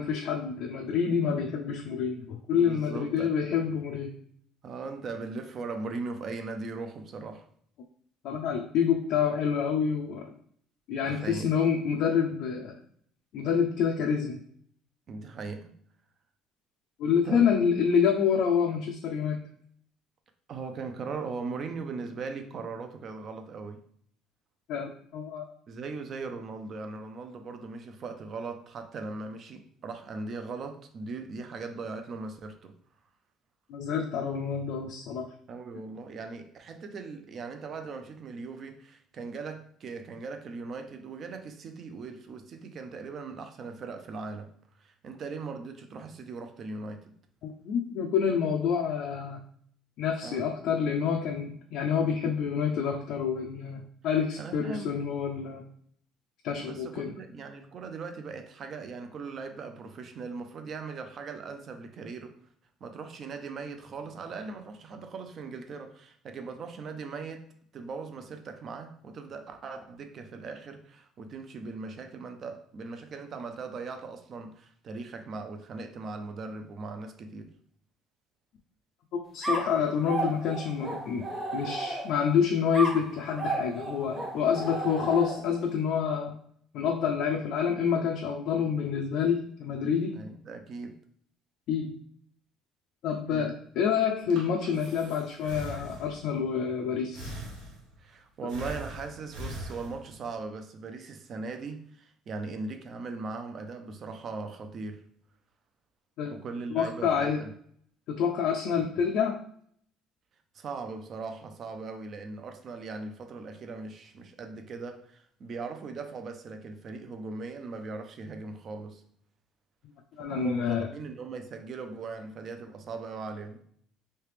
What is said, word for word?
مفيش حد مدريدي ما بيحبش مورينيو، كل بالظبط. المدريدية بيحبوا مورينيو. اه انت بنلف ورا مورينيو في اي نادي يروحه بصراحة. صراحة الإيجو بتاعه حلو أوي، دي ويعني تحس إن حقيقة. هو مدرب مدرب كده كاريزما. دي حقيقة. واللي طب فعلا اللي جابه ورا هو مانشستر يونايتد. هو كان قرار، هو مورينيو بالنسبة لي قراراته كانت غلط قوي. فعلا هو زيه زي رونالدو، يعني رونالدو برضو مشي في وقت غلط، حتى لما مشي راح أندية غلط، دي دي حاجات ضيعت له مسيرته. ما زلت على رونالدو أوي الصراحة. أوي والله، يعني حتة ال... يعني أنت بعد ما مشيت من اليوفي كان جالك كان جالك اليونايتد وجالك السيتي، وال- والسيتي كان تقريبا من أحسن الفرق في العالم. أنت ليه ما رضيتش تروح السيتي ورحت اليونايتد؟ ممكن يكون الموضوع آه، نفسي اه أكتر، لأن هو كان يعني هو بيحب يونايتد أكتر، وإن أليكس أنا فاهم. فيرجسون هو اللي بس اكتشفه كده. كل يعني الكرة دلوقتي بقت حاجة، يعني كل لعيب بقى بروفيشنال، المفروض يعمل الحاجة الأنسب لكاريره. ما تروحش نادي ميت خالص، على الأقل ما تروحش حد خالص في إنجلترا. لكن ما تروحش نادي ميت تبوظ مسيرتك معاه وتبدأ قاعد دكة في الآخر، وتمشي بالمشاكل، ما أنت بالمشاكل اللي أنت عملتها ضيعت أصلا تاريخك مع، واتخانقت مع المدرب ومع ناس كتير. هو الصراحة رونالدو ما كانش م- مش ما عندوش إن هو يثبت لحد حاجة، هو هو أثبت، هو خلاص أثبت إن هو من أفضل اللعيبة في العالم، إما ما كانش أفضلهم بالنسبة لي كمدريدي. يعني ده أكيد. أكيد. طب إيه رأيك في الماتش اللي هيتلعب بعد شوية، أرسنال وباريس؟ والله انا حاسس، بص هو الماتش صعب، بس باريس السنه دي يعني انريكي عامل معاهم اداء بصراحه خطير، وكل اللعيبه تتوقع فايقه. تتوقع أرسنال ترجع؟ صعب بصراحه، صعب قوي، لان ارسنال يعني الفتره الاخيره مش مش قد كده. بيعرفوا يدافعوا بس، لكن الفريق هجوميا ما بيعرفش يهاجم خالص. فهم فعلا. مطالبين ان هم يسجلوا جوان، فدي هتبقى صعبه قوي عليهم.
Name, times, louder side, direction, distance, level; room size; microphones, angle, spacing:
voice 1, 0.0-4.2 8.2-10.3 10.9-12.7 13.3-14.4 17.0-19.4 24.7-25.4 33.7-35.3 47.4-49.4 50.0-55.6 56.4-57.1 79.1-81.3 81.5-86.4 86.7-90.2 91.7-91.9 93.0-97.3 106.2-106.3 106.7-107.4 108.1-109.4 120.2-120.9, left 7 dB, 65° left, 0.4 m, -28 dB
voice 2, 2.6-3.3 4.6-7.5 11.0-11.6 15.1-15.7 17.2-17.5 20.5-23.8 25.7-32.8 35.5-44.5 44.8-47.1 50.2-50.5 54.4-54.9 56.6-62.3 62.8-67.5 67.7-77.6 90.1-91.0 93.3-93.5 98.0-105.0 106.3-107.5 110.5-119.0 120.2-123.6, right 4 dB, 40° right, 0.4 m, -39 dB
sound 1, 79.4-82.3 82.7-85.6, right 2 dB, 10° right, 0.8 m, -33 dB
Breathing, 94.1-96.4 97.1-98.1 98.5-100.3, right 1 dB, 75° right, 1.0 m, -41 dB
3.2 x 2.8 x 3.3 m
cardioid pair, 150°, 0 cm